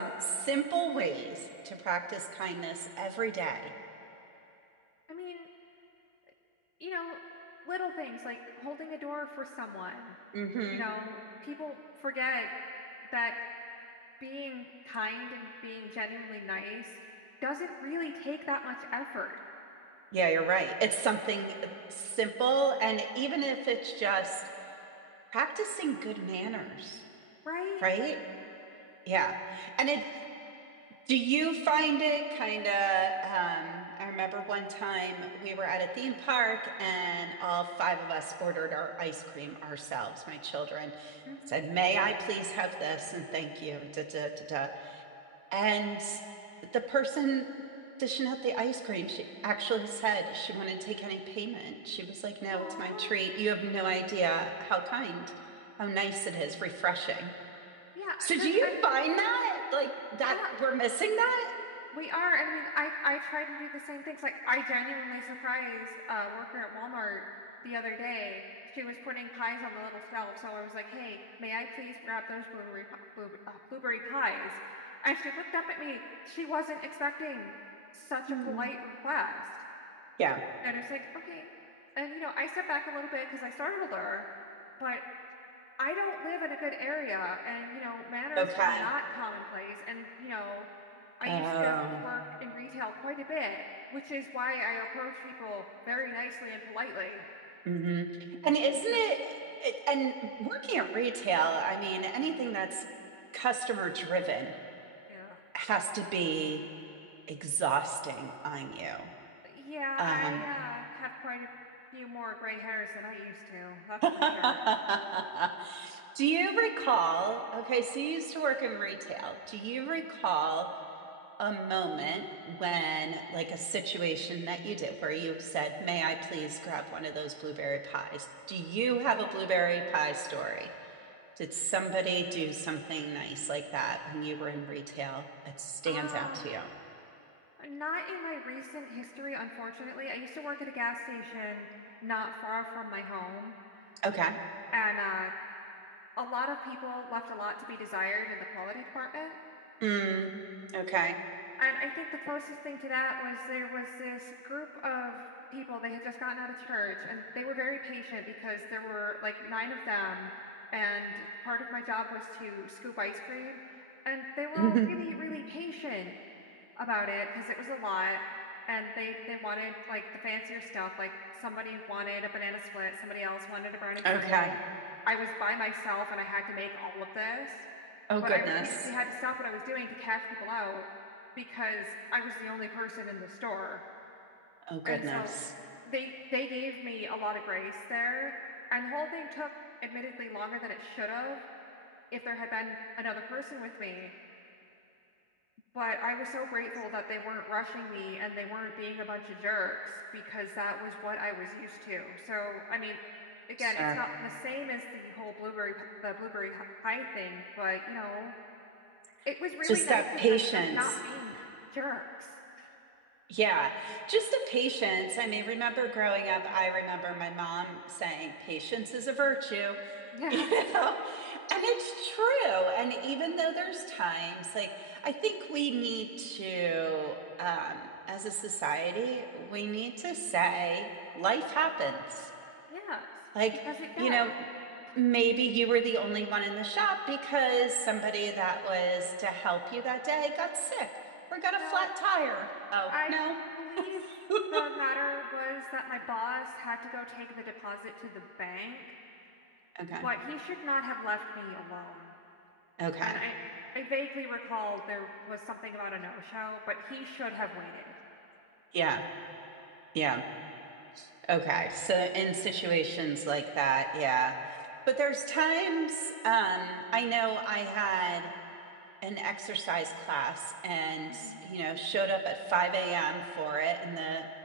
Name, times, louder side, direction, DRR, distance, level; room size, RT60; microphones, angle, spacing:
voice 1, 0.0-1.4 1.6-3.7 10.3-10.8 20.1-21.5 22.0-24.3 25.3-27.0 27.8-28.2 29.1-30.1 31.1-41.2 41.5-45.0 45.5-46.2 46.7-47.5 48.0-55.3 55.8-57.3 58.2-59.9 60.2-61.5 78.3-78.7 80.2-80.4 88.3-88.9 91.3-92.0 97.7-98.1 98.4-99.3 99.6-102.7 103.3-104.5 105.5-106.6 107.3-109.1 110.0-110.4 114.0-120.7 121.4-130.7 131.4-135.3 135.6-136.7 144.0-144.4 149.8-150.3 150.7-151.1 164.6-164.9 174.0-174.6 178.1-178.6 184.7-185.2 203.6-204.0 209.6-210.8 213.3-220.0 220.3-230.9 231.2-232.3 233.4-233.5 234.0-234.3 235.0-240.9 241.3-243.3 243.8-244.7 249.8-250.1 252.8-253.2 258.7-259.0 260.0-260.2 261.0-264.4 264.9-268.3 269.0-274.3, right 6 dB, 80° right, 6 dB, 2.2 m, -31 dB
voice 2, 5.1-5.5 6.8-7.2 7.7-10.1 10.7-12.5 13.1-13.3 14.2-16.9 17.4-19.3 27.5-27.8 41.3-41.5 52.5-53.1 58.0-58.8 60.2-60.5 61.9-67.2 67.6-68.4 68.7-72.8 73.2-76.0 76.3-77.5 77.9-79.5 80.6-81.0 81.2-81.5 82.0-84.2 84.8-85.0 85.8-90.7 91.2-93.6 93.9-97.2 105.1-105.4 109.4-111.5 111.9-114.6 128.9-129.1 135.8-136.5 137.6-141.7 142.0-143.5 144.7-145.3 146.2-149.4 151.6-160.3 160.7-163.8 164.0-166.1 166.8-168.2 168.7-171.1 171.4-174.6 175.1-177.5 178.2-178.5 178.8-180.8 181.4-181.9 182.1-183.8 184.9-185.3 185.9-188.3 188.7-189.5 189.8-191.4 192.1-194.1 195.7-203.0 203.6-208.3 209.3-210.0 210.3-211.3 211.7-212.7 220.1-220.5 232.7-233.1 233.6-234.3 234.9-235.0 241.5-241.9 242.9-243.1 243.6-244.0 244.5-248.8 250.0-252.1 253.0-253.3 253.7-257.9 271.1-271.4, left 2 dB, 50° left, 4 dB, 0.8 m, -36 dB
28.0 x 26.5 x 5.2 m, 3.0 s
omnidirectional pair, 2.4 m